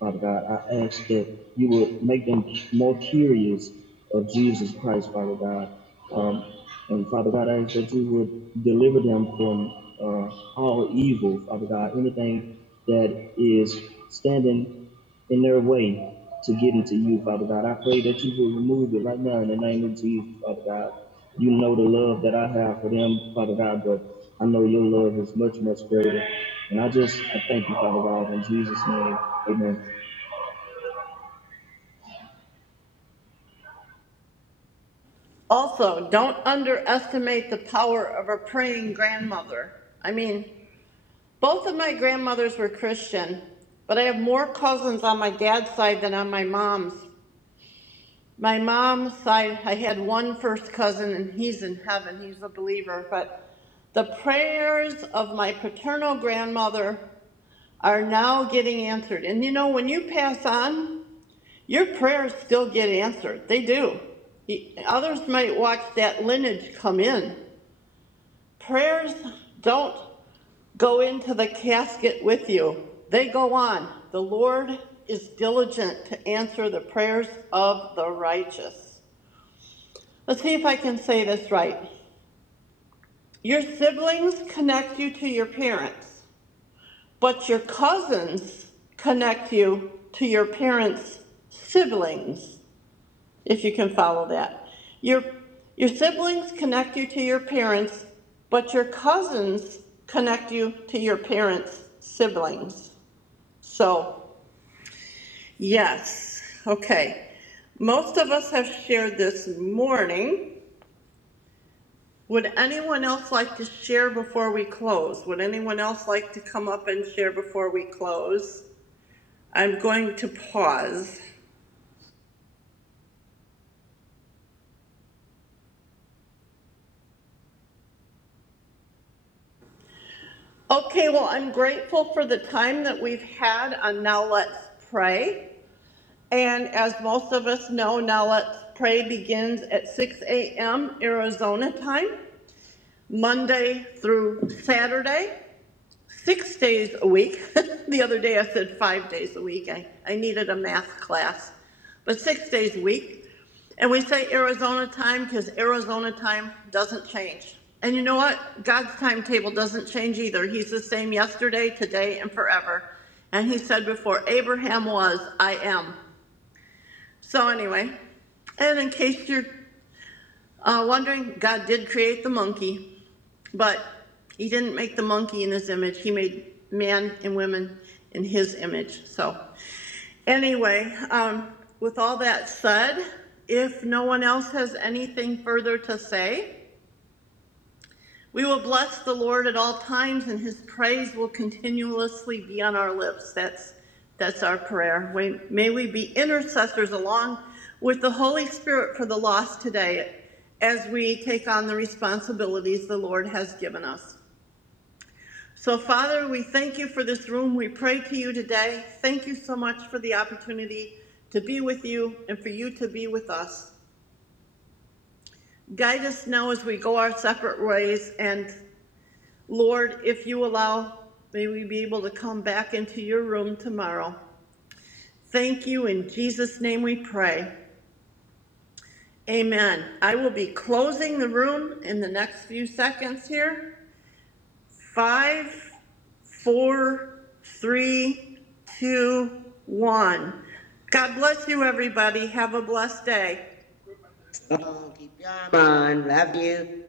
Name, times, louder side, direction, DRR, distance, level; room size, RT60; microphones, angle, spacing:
voice 1, 0.0-1.3 1.6-3.7 4.1-5.7 6.0-8.3 8.5-12.4 12.9-14.7 15.3-21.0 21.3-24.0 24.4-31.8 32.0-32.3 33.6-33.8, right 1 dB, 30° right, 10 dB, 0.8 m, -23 dB
voice 2, 35.5-39.7 40.0-40.5 41.4-43.4 43.9-47.0 47.6-48.0 48.4-53.3 53.9-57.0 57.8-60.9 61.7-64.0 64.5-67.3 68.6-70.1 70.8-72.8 73.1-74.8 75.1-78.7 79.6-79.8 80.3-81.9 83.4-85.9 86.8-87.0 87.2-88.6 89.0-89.8 90.1-91.2 91.5-92.5 93.5-95.3 95.8-98.0 98.5-99.8 100.1-102.9 103.6-104.1 104.8-110.4 112.3-118.6 119.5-121.3 129.9-130.4 130.7-134.5 134.9-135.4 136.3-138.5 138.8-142.1 143.1-145.3 146.1-151.5 152.1-153.0 153.8-157.6 157.8-162.8 163.3-165.9 166.9-167.9 168.6-169.5 170.0-170.2 170.6-172.8 173.5-173.8 174.4-176.4 176.7-181.5 181.8-183.2 183.5-186.5 188.3-193.7 194.2-200.1 200.6-204.0 205.2-210.9 211.3-213.6 215.7-218.4 219.5-220.9 221.3-224.2 224.9-225.1 225.3-227.5 229.3-233.6 234.8-235.7 236.4-237.0 237.4-238.2 238.7-239.3 239.7-243.4 243.9-244.0, right 1 dB, 10° right, 8 dB, 1.1 m, -24 dB
voice 3, 244.6-246.6, left 3 dB, 50° left, 9 dB, 1.5 m, -21 dB
27.0 x 22.0 x 5.1 m, 0.83 s
head